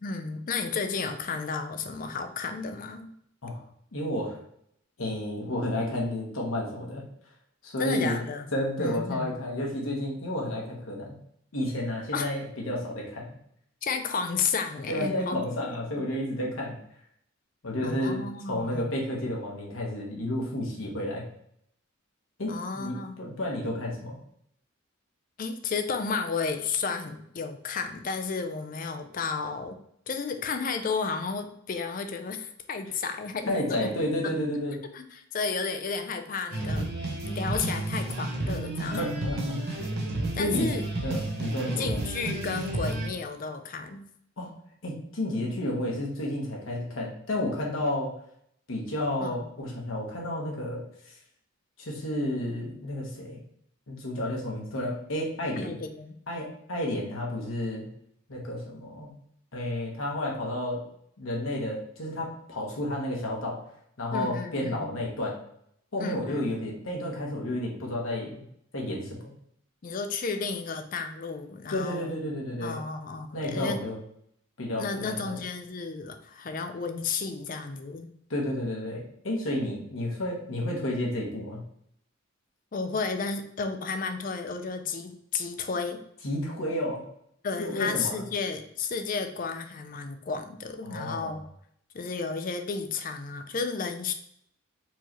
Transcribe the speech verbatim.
嗯，那你最近有看到什么好看的吗？哦，因为我诶、我很爱看电动漫什么的，所真的假以的？真的我超爱嗯嗯，看，尤其最近因为我很爱看柯南，以前呢、现在比较少在看，现在狂上哎、现在在好狂上啊，所以我就一直在看，我就是从那个哦贝克街的亡灵开始一路复习回来。诶，你哦，不不然你都看什么？诶，其实动漫我也算有看，但是我没有到，就是看太多，好像别人会觉得太宅还是太宅，什么，对对对对对对。所以有点有点害怕那个聊起来太狂热这样。所以但是你嗯，你说你说。《进剧》跟《鬼灭》我都有看。哦，哎，进击的巨人我也是最近才开始看，但我看到比较，嗯，我想想，我看到那个就是那个谁，主角叫什么名字？突然，哎，爱莲，爱莲。爱爱莲，她不是那个什么，哎，她后来跑到人类的，就是她跑出她那个小岛，然嗯后变老的嗯嗯那一段，后面我就有嗯嗯，点那一段开始我就有点不知道在在演什么。你说去另一个大陆，然对对对对后，对对对哦对，哦哦，那一对，因为段我就比较那不太懂。那中间是好像文戏这样子。对对对对对，哎，所以你你会你会推荐这一部吗？我会，但是呃，我还蛮推的，我觉得极极推。急推哦，是对，他世为什么啊？界世界观还蛮广的，然哦后就是有一些立场啊，就是人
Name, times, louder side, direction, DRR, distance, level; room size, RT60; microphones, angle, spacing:
voice 1, 0.0-3.1 7.8-8.5 8.8-9.3 12.1-12.3 13.8-15.4 17.8-19.0 22.5-23.2 25.4-29.8 30.1-33.6 34.9-36.9 37.2-39.0 40.4-40.8 41.8-44.0 49.2-49.4 55.6-56.1 64.1-64.9 66.0-66.6 69.8-72.1 72.6-73.8 74.8-78.1 82.7-86.0 87.4-91.4 91.9-94.1, left 5 dB, 40° left, 7 dB, 0.4 m, -32 dB
voice 2, 3.9-4.4 5.0-7.0 7.6-8.2 8.5-11.1 11.5-13.3 14.9-16.8 17.6-21.3 22.4-24.2 33.5-34.8 38.8-39.9 40.4-40.7 41.0-41.9 44.4-44.5 44.8-48.1 48.7-51.1 51.8-53.4 53.9-55.8 56.3-57.9 58.3-59.1 59.5-60.8 61.2-63.6 64.0-65.4 65.9-68.5 68.7-69.3 71.7-72.8 73.3-74.0 74.6-75.4 78.3-81.6 86.2-87.0 87.6-88.2 90.8-91.4, left 1 dB, 75° left, -2 dB, 1.1 m, -31 dB
sound 1, 36.5-43.1, right 2 dB, 50° right, 0.8 m, -31 dB
4.5 x 3.1 x 2.9 m, 0.70 s
head